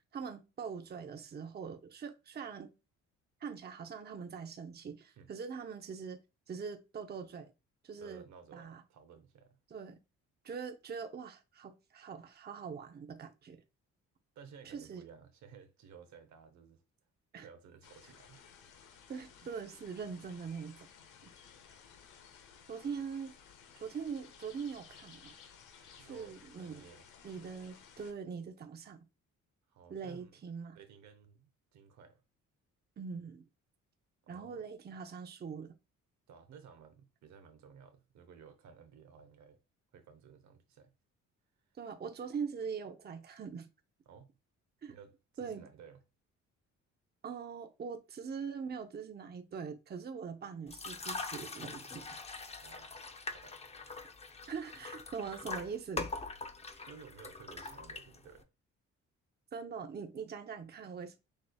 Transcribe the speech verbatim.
他们斗嘴的时候，虽虽然看起来好像他们在生气，嗯、可是他们其实只是斗斗嘴，就是打讨论一下。对，觉得觉得哇，好好好好玩的感觉。但现在感觉不一样，现在季后赛大家就是不要真的吵起来。对，真的是认真的那种。昨天，昨天你昨天你有看吗？是你你的对你的早上，雷霆嘛？雷霆跟金块。嗯，然后雷霆好像输了。对啊，那场蛮比赛蛮重要的。如果有看 N B A 的话，应该会关注那场比赛。对啊，我昨天其实也有在看。哦，你有支持哪一队吗？哦、呃，我其实没有支持哪一队，可是我的伴侣是支持雷霆。什么什么意思？真的没有特别喜欢哪一队。真的，你你讲讲看为什么？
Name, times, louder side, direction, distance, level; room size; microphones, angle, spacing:
voice 1, 0.1-2.7 3.4-6.2 6.5-7.5 7.8-8.2 8.5-8.8 9.7-10.0 10.4-13.6 14.6-15.0 17.3-17.5 19.1-20.9 22.7-23.3 23.8-25.3 26.1-26.8 27.2-29.0 29.9-30.8 33.0-33.4 34.3-35.7 41.8-43.7 44.8-45.0 45.4-45.7 47.2-52.1 54.5-56.1 56.7-56.8 59.5-61.2, right 6 dB, 35° right, 0.7 m, -42 dB
voice 2, 8.0-9.6 14.4-16.8 17.4-18.5 25.9-27.1 29.7-30.4 30.7-32.2 34.2-34.7 36.3-39.6 39.9-40.9 44.1-44.3 44.9-46.0 52.6-52.9 53.3-53.6 56.8-58.5, right 7 dB, 70° right, 0.8 m, -56 dB
sound 1, 17.8-28.1, left 7 dB, 80° left, 0.9 m, -57 dB
pouring water to coffee maker, 50.7-58.4, left 3 dB, 20° left, 0.6 m, -43 dB
6.4 x 3.2 x 2.3 m
cardioid pair, 90°, 30 cm